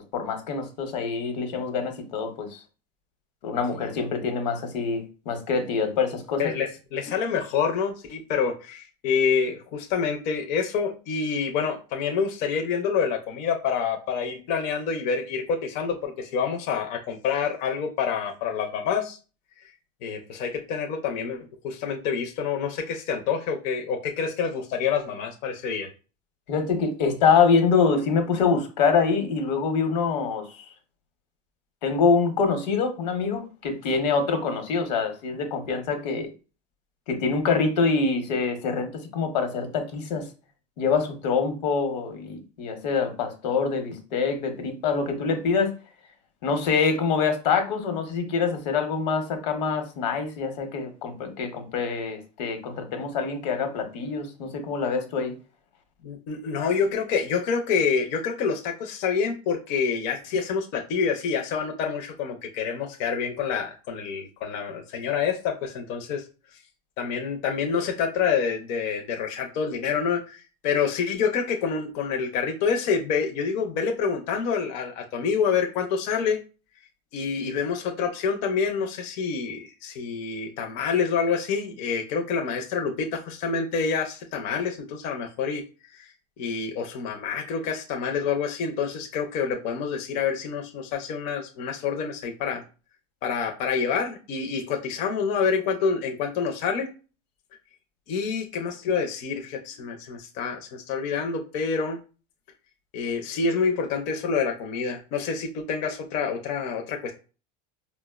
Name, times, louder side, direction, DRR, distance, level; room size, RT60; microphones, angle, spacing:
voice 1, 0.1-2.6 3.4-6.4 26.5-30.4 31.8-36.3 37.1-40.3 40.8-45.7 46.4-55.3, left 5 dB, 90° left, 6 dB, 0.8 m, -25 dB
voice 2, 6.4-19.2 19.6-19.7 20.0-25.9 56.0-66.2 67.0-76.4 77.1-85.6 85.9-86.1 86.4-92.6 93.2-96.9 98.1-102.0 102.9-107.1, left 6 dB, 35° left, 4 dB, 0.4 m, -27 dB
4.2 x 2.0 x 2.2 m, 0.34 s
supercardioid pair, 175°, 21 cm